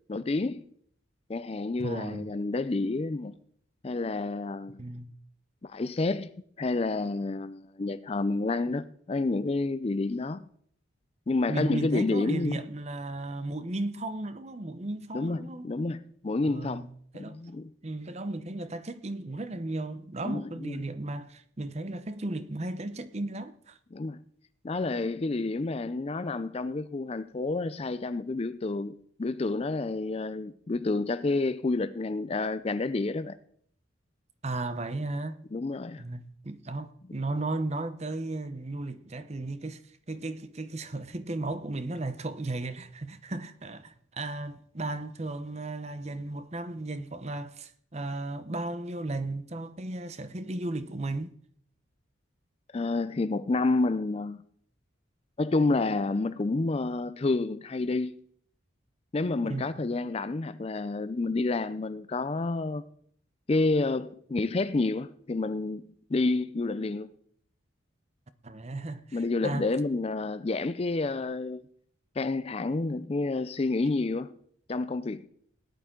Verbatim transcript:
nổi tiếng, chẳng hạn như là Ờ. gành đá đĩa nè, hay là Ừ. bãi xép, hay là nhà thờ Mường Lăng đó, có những cái địa điểm đó. Nhưng mà có mình những cái mình địa thấy có địa điểm. điểm là Mũi Nghinh Phong nữa đúng không, Mũi Nghinh Đúng Phong rồi, đúng không? đúng rồi, Mũi Ờ, Nghinh Phong. cái đó ừ, cái đó mình thấy người ta check in cũng rất là nhiều, đó Đúng một rồi, cái địa điểm mà mình thấy là khách du lịch mà hay tới check in lắm. đúng rồi. Đó là cái địa điểm mà nó nằm trong cái khu thành phố, nó xây ra một cái biểu tượng, biểu tượng đó là ờ, biểu tượng cho cái khu du lịch ngành ờ, gành đá đĩa đó bạn. À vậy hả? Đúng rồi. À, đó nó nói nói tới ờ, du lịch cái tự nhiên cái cái cái cái cái, cái sở thích cái máu của mình nó lại trỗi dậy. À, bạn thường à, là dành một năm dành khoảng à, à, bao nhiêu lần cho cái à, sở thích đi du lịch của mình? Ờ, thì một năm mình ờ, nói chung là mình cũng ờ, thường hay đi, nếu mà mình có Ừ. thời gian rảnh hoặc là mình đi làm mình có cái ờ, nghỉ phép nhiều á thì mình đi du lịch liền luôn. À, Mình đi du lịch để à, mình ờ, giảm cái ờ, căng thẳng, cái ờ, suy nghĩ nhiều á trong công việc.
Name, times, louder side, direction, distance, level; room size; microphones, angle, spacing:
voice 1, 0.1-0.6 1.3-3.3 3.8-4.8 5.6-6.3 6.6-10.4 11.3-12.6 15.1-16.9 17.2-17.7 20.2-20.8 23.9-24.2 24.6-33.4 35.5-36.0 52.7-54.4 55.4-58.2 59.1-62.8 63.5-67.1 69.1-71.6 72.2-74.4 74.7-75.3, left 3 dB, 30° left, 0.4 m, -29 dB
voice 2, 1.8-2.3 4.8-5.1 11.5-15.7 16.4-16.9 17.1-17.4 17.8-23.8 34.4-35.4 36.0-51.3 59.5-59.8 68.4-69.7, right 2 dB, 30° right, 0.7 m, -35 dB
17.5 x 11.0 x 3.7 m
head